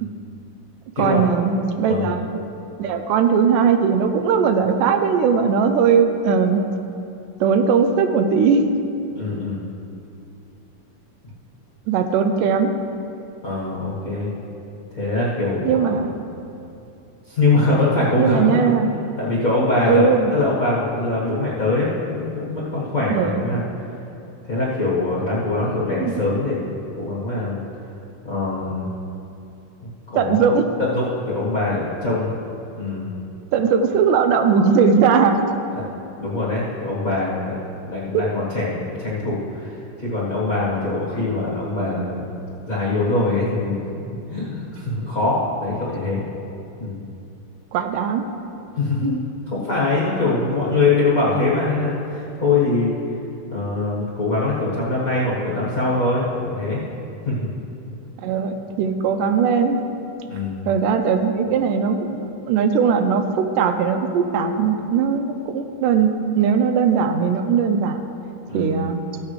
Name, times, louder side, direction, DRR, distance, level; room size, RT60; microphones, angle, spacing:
voice 1, 1.0-2.4 2.8-6.6 7.4-8.7 11.9-12.7 15.6-16.2 18.2-18.9 19.9-20.3 23.1-23.4 26.0-26.2 30.2-30.7 33.5-35.4 38.1-38.2 47.7-48.2 58.2-59.8 60.7-68.0 68.5-69.0, right 6 dB, 85° right, 7 dB, 2.3 m, -19 dB
voice 2, 9.1-9.6 13.4-14.3 14.9-16.0 17.3-18.6 19.2-20.0 20.3-23.6 24.4-26.7 26.9-27.6 28.2-28.9 30.1-30.5 30.9-32.3 32.7-33.1 36.2-37.6 37.8-42.4 42.7-43.8 44.3-46.2 46.8-47.0 48.8-49.2 49.5-52.9 53.5-56.8 57.2-57.5 60.3-60.6 68.5-68.8, left 2 dB, 45° left, -8 dB, 1.1 m, -23 dB
15.5 x 8.6 x 3.2 m, 2.7 s
omnidirectional pair, 3.7 m